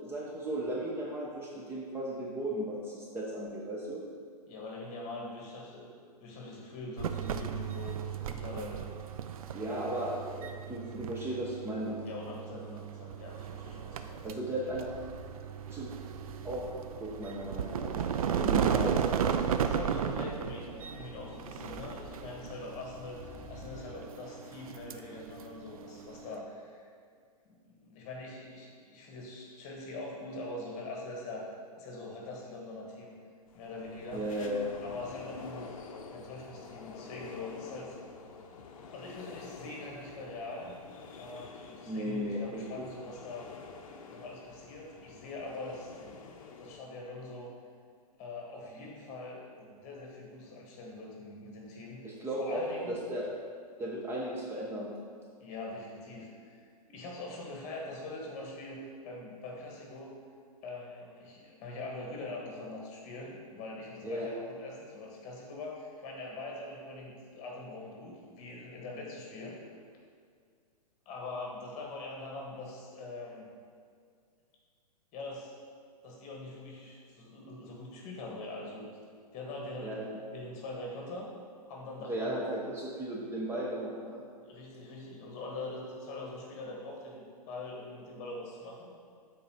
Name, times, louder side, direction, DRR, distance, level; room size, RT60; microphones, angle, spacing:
voice 1, 0.0-4.0 9.5-12.0 14.2-14.9 15.7-15.9 16.4-16.6 17.0-18.0 18.4-19.0 34.1-34.7 41.9-42.9 52.0-53.2 53.8-54.9 64.0-64.3 79.8-80.1 82.1-84.2, right 1 dB, 10° right, -5 dB, 0.9 m, -35 dB
voice 2, 4.5-5.9 6.2-8.8 12.0-14.2 19.6-26.9 27.4-31.4 31.8-33.2 33.5-34.3 34.8-35.8 36.1-37.9 38.9-40.7 41.2-43.5 44.1-46.1 46.6-47.5 48.2-52.0 52.4-52.9 55.4-58.8 59.0-60.2 60.6-69.6 71.0-73.5 75.1-75.5 76.0-78.9 79.3-80.1 80.3-81.3 81.7-82.4 84.4-88.9, left 2 dB, 35° left, -2 dB, 1.6 m, -43 dB
sound 1, 7.0-26.4, right 8 dB, 65° right, 0.5 m, -35 dB
sound 2, 14.9-23.8, left 3 dB, 10° left, 1.3 m, -51 dB
sound 3, 33.5-46.8, left 5 dB, 60° left, 0.7 m, -48 dB
7.6 x 4.0 x 4.4 m, 2.1 s
figure-of-eight pair, 115°, 20 cm